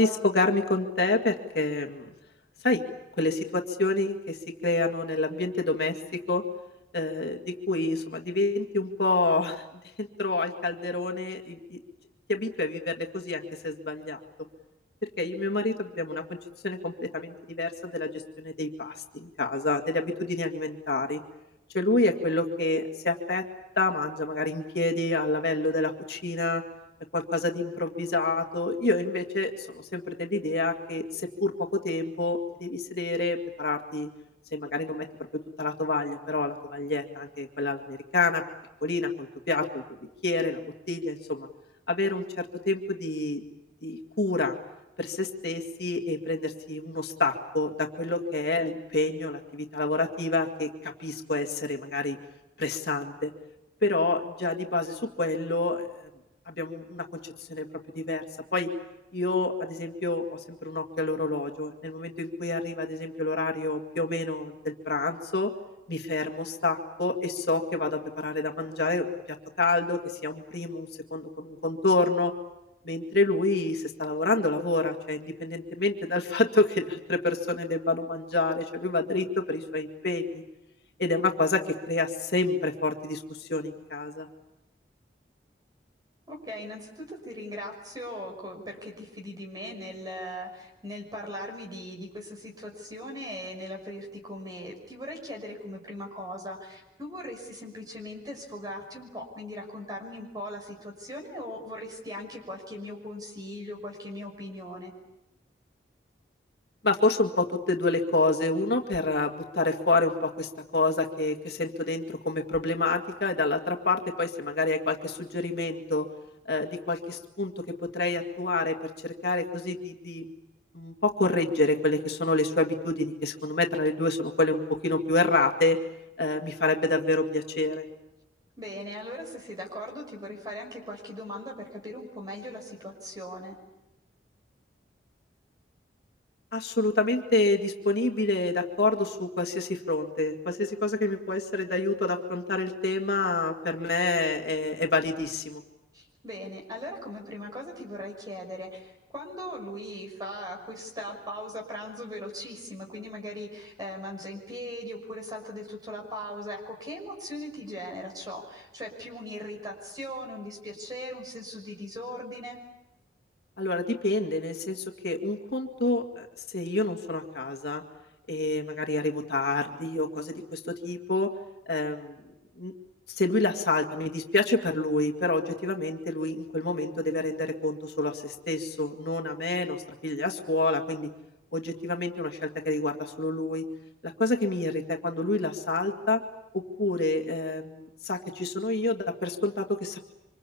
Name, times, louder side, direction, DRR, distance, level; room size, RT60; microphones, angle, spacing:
voice 1, 0.0-2.1 2.6-2.8 3.2-4.4 4.6-6.4 6.9-9.6 10.0-11.8 12.3-14.2 15.2-16.4 16.6-21.2 21.7-23.4 23.8-26.6 27.1-34.1 34.5-35.1 35.3-38.4 38.8-39.8 40.2-40.6 40.9-41.5 41.9-43.4 43.8-44.6 45.0-52.2 52.6-53.3 53.8-56.1 56.5-57.2 57.5-57.7 57.9-58.2 58.5-58.7 59.1-65.5 65.9-72.3 72.8-80.4 81.0-84.3 106.8-116.1 116.5-120.3 120.7-125.8 126.2-127.9 136.5-145.6 163.6-166.3 166.5-167.8 168.3-171.3 171.7-172.2 172.6-172.7 173.1-179.8 180.0-181.1 181.5-183.7 184.0-186.2 186.5-190.0, left 2 dB, 65° left, 2 dB, 2.1 m, -28 dB
voice 2, 86.3-104.9 128.6-133.6 145.9-162.6, equal, 20° right, 3 dB, 5.9 m, -39 dB
27.0 x 25.5 x 8.5 m, 0.96 s
head